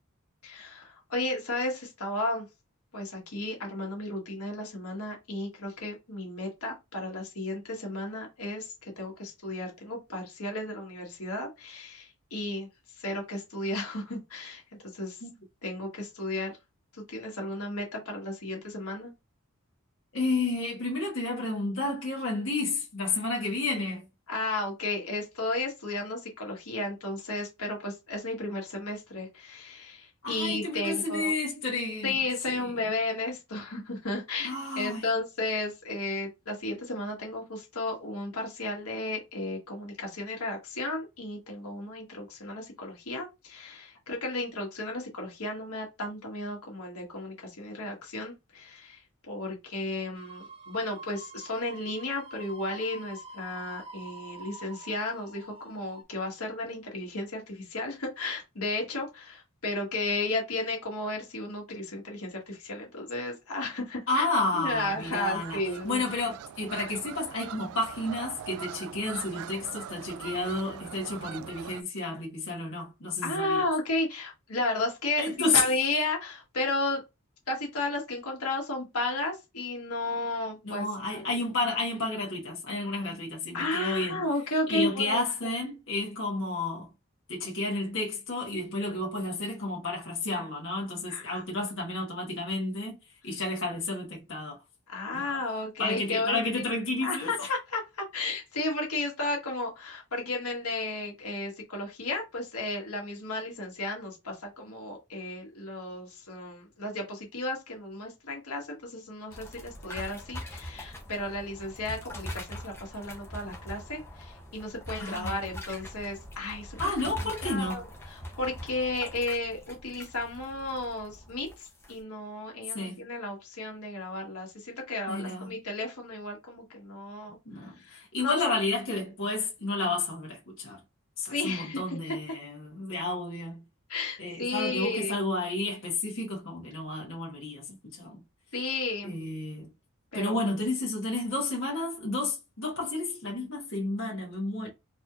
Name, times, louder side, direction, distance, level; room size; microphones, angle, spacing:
voice 1, 0.4-2.5 2.9-12.7 13.0-14.6 14.9-15.2 15.6-16.5 16.9-19.1 24.3-31.3 32.0-64.2 64.5-66.0 73.2-75.2 75.5-77.0 77.5-81.2 83.5-85.5 91.1-91.5 94.9-96.7 97.0-116.8 117.4-127.4 127.8-128.4 131.3-132.2 133.9-135.1 138.5-139.2 140.1-140.3, left 2 dB, 85° left, 1.4 m, -33 dB
voice 2, 20.1-24.1 30.2-32.2 32.6-32.7 34.4-35.0 64.1-73.6 75.2-75.7 80.6-84.2 84.7-86.9 87.3-93.0 93.2-94.6 95.1-95.4 95.8-97.5 115.0-115.4 116.8-117.8 122.7-123.0 125.1-125.5 127.4-130.8 131.2-133.6 134.2-138.2 139.0-139.7 140.1-144.7, left 2 dB, 55° left, 1.1 m, -31 dB
sound 1, 50.1-56.0, right 2 dB, 25° right, 0.5 m, -47 dB
sound 2, 64.6-71.8, right 9 dB, 75° right, 0.3 m, -43 dB
sound 3, 109.3-122.0, left 1 dB, 10° left, 0.7 m, -42 dB
4.0 x 3.0 x 2.4 m
head